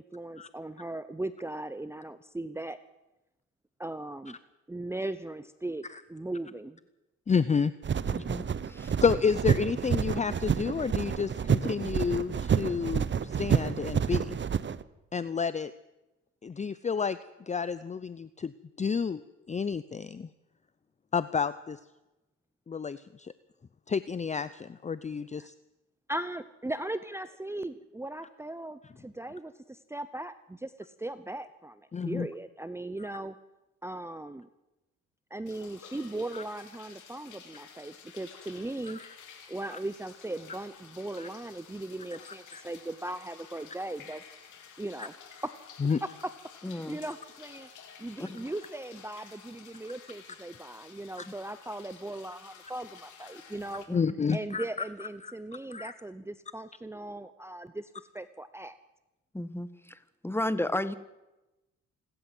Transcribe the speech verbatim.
influence on her with God, and I don't see that um, measuring stick moving. Mm-hmm. So is there anything you have to do, or do you just continue to stand and be and let it? Do you feel like God is moving you to do anything about this relationship? Take any action, or do you just? Um, the only thing I see, what I felt today was just to step back, just to step back from it, mm-hmm. period. I mean, you know, um, I mean, she borderline hung the phone up in my face, because to me, well, at least I've said borderline, if you didn't give me a chance to say goodbye, have a great day, that's, you know, mm-hmm. you know what I'm saying? You, you said bye, but you didn't give me a chance to say bye, you know, so I call that borderline hung the phone up in my face, you know, mm-hmm. and, that, and and to me, that's a dysfunctional, uh, disrespectful act. Mm-hmm. Rhonda, are you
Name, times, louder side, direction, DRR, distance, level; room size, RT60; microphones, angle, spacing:
voice 1, 0.0-2.8 3.8-4.4 4.7-5.8 6.1-6.8 25.4-25.5 26.1-33.3 33.8-34.5 35.3-39.0 39.5-44.2 44.8-45.1 46.7-47.7 48.0-53.8 54.3-58.8, right 2 dB, 10° right, 13 dB, 0.8 m, -38 dB
voice 2, 7.3-7.7 8.2-8.3 9.0-14.4 15.1-15.7 16.4-18.5 18.8-19.2 19.5-20.3 21.1-21.8 22.7-23.3 23.9-25.5 31.9-32.3 33.0-33.1 36.3-36.4 38.9-39.1 39.7-39.8 41.2-41.3 42.5-42.6 45.0-45.1 45.8-46.0 51.2-51.3 53.9-55.4 55.7-55.9, left 6 dB, 25° left, 15 dB, 0.6 m, -30 dB
sound 1, 7.8-14.8, right 7 dB, 40° right, 1.0 m, -29 dB
voice 3, 8.1-9.0 46.6-47.0 48.2-48.4 53.9-54.0 59.3-60.9, left 1 dB, 10° left, 13 dB, 1.5 m, -34 dB
sound 2, 35.5-53.8, left 7 dB, 80° left, 4.1 m, -52 dB
27.5 x 13.0 x 7.9 m, 1.0 s
cardioid pair, 90°, 30 cm